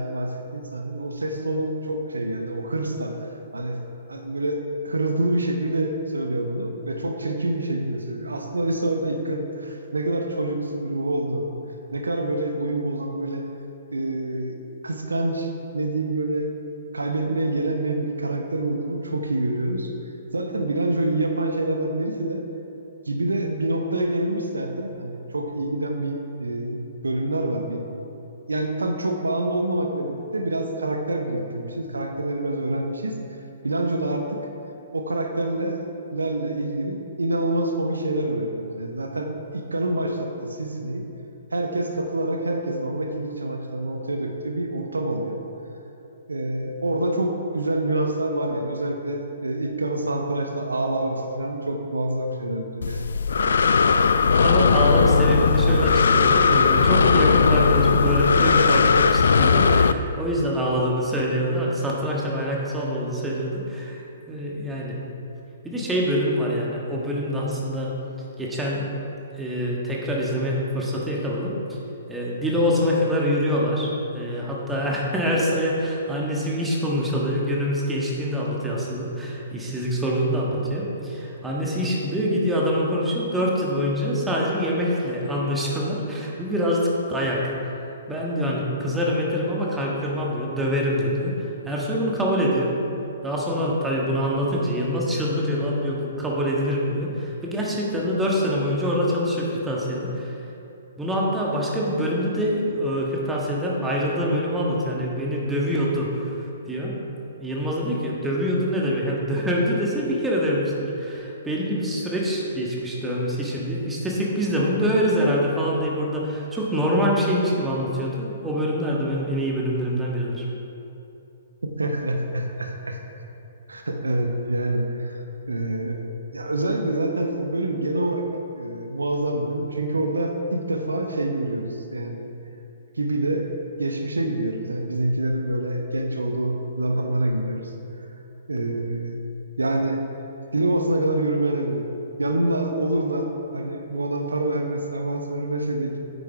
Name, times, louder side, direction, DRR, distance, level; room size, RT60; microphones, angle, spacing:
voice 1, 0.0-3.2 3.5-4.6 4.8-11.5 11.9-13.4 13.9-14.6 14.8-16.5 16.9-19.9 20.3-22.4 23.1-27.8 28.5-33.1 33.6-34.4 34.9-35.8 36.1-41.0 41.5-45.4 46.3-53.0 54.7-54.8 121.6-123.0 123.7-126.0 126.3-128.3 128.6-132.3 133.0-133.5 133.8-137.7 138.5-139.2 139.6-140.1 140.5-141.9 142.2-146.0, right 1 dB, 70° right, 4 dB, 0.8 m, -26 dB
Breathing, 52.8-59.9, left 5 dB, 60° left, 0.3 m, -18 dB
voice 2, 54.4-64.0 64.3-65.0 65.6-67.9 68.4-68.8 69.4-71.5 72.1-87.7 88.1-92.7 93.2-100.3 101.0-106.3 106.7-106.9 107.4-120.4, equal, 10° right, -4 dB, 1.5 m, -25 dB
9.3 x 9.1 x 3.5 m, 2.9 s
figure-of-eight pair, 120°, 0 cm